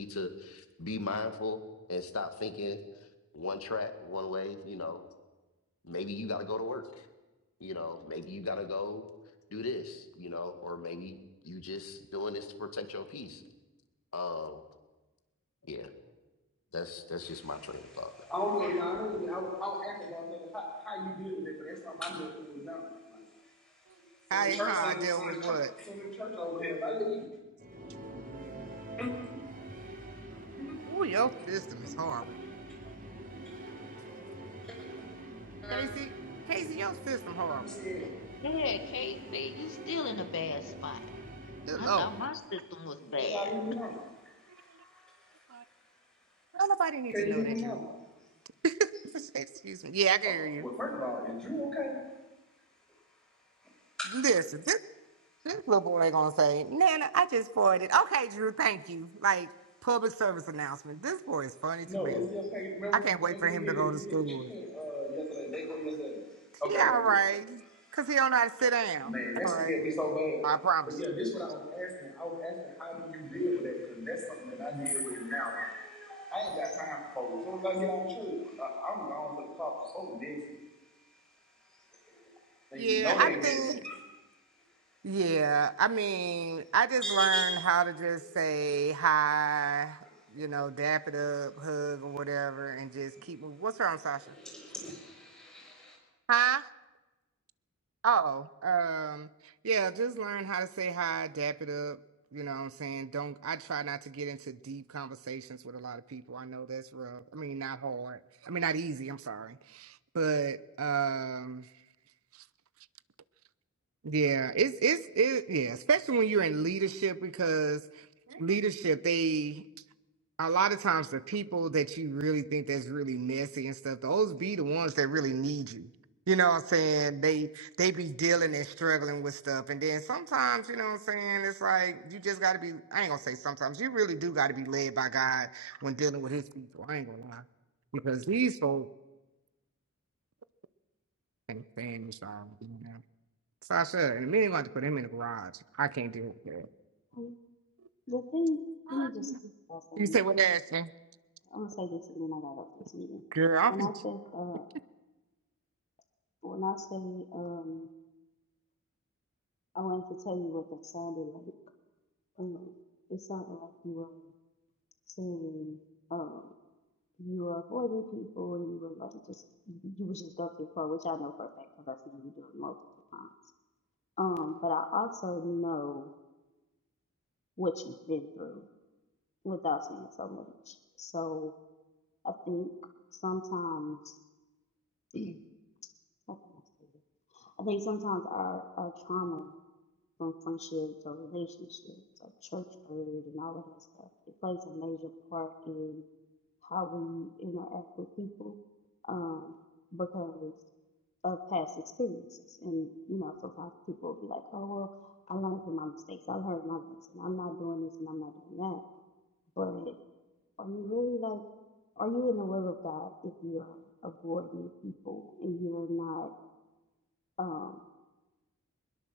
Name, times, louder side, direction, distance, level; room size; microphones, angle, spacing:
voice 1, 0.0-1.6 1.9-2.8 3.3-5.1 5.8-7.1 7.6-9.1 9.5-11.2 11.4-13.4 14.1-14.6 15.7-15.9 16.7-18.1, left 3 dB, 75° left, 2.1 m, -37 dB
voice 2, 18.3-23.3 24.3-27.3 29.0-29.1 30.6-30.8 31.8-31.9 34.7-34.8 35.6-35.8 37.5-38.1 43.2-43.9 44.2-45.2 47.1-47.8 50.6-52.0 53.6-53.7 54.0-54.1 61.8-66.2 66.6-67.2 67.9-68.0 69.0-70.4 70.9-80.6 82.1-82.3 82.7-84.0 87.0-87.6 94.3-96.0, left 1 dB, 5° left, 6.7 m, -36 dB
voice 3, 24.3-25.7 30.9-32.3 35.7-36.1 36.5-37.7 41.7-42.1 45.5-45.6 46.5-47.8 48.6-50.6 54.1-54.8 55.4-59.5 59.8-62.2 62.9-64.5 66.7-67.6 67.9-69.1 69.4-69.7 70.4-70.9 82.7-83.8 85.0-90.0 90.3-94.2 96.3-96.7 98.0-99.3 99.6-102.0 102.3-111.7 114.0-119.6 120.4-125.9 126.3-137.4 137.9-138.9 141.5-143.0 143.7-145.5 145.8-146.7 148.9-149.4 150.0-150.9 153.3-153.9, right 6 dB, 70° right, 0.7 m, -30 dB
Railway Voyage Emergensea, 27.6-42.3, right 1 dB, 40° right, 3.3 m, -45 dB
voice 4, 38.4-41.1 41.8-43.5, left 4 dB, 60° left, 1.8 m, -35 dB
voice 5, 148.1-149.3 149.7-150.2 151.5-153.2 153.7-154.7 156.4-157.9 159.7-161.5 162.4-162.7 163.1-164.2 165.1-165.8 166.1-166.5 167.2-172.7 173.1-173.3 174.2-176.1 177.6-178.6 179.4-181.5 182.2-182.7 183.1-184.2 185.1-185.4 186.3-186.4 187.3-189.5 190.2-194.1 194.4-196.0 196.6-198.5 199.0-199.5 199.9-200.5 201.2-208.8 209.6-210.0 210.6-211.4 212.0-216.3 217.4-217.8, left 2 dB, 30° left, 1.1 m, -37 dB
21.5 x 21.0 x 7.6 m
head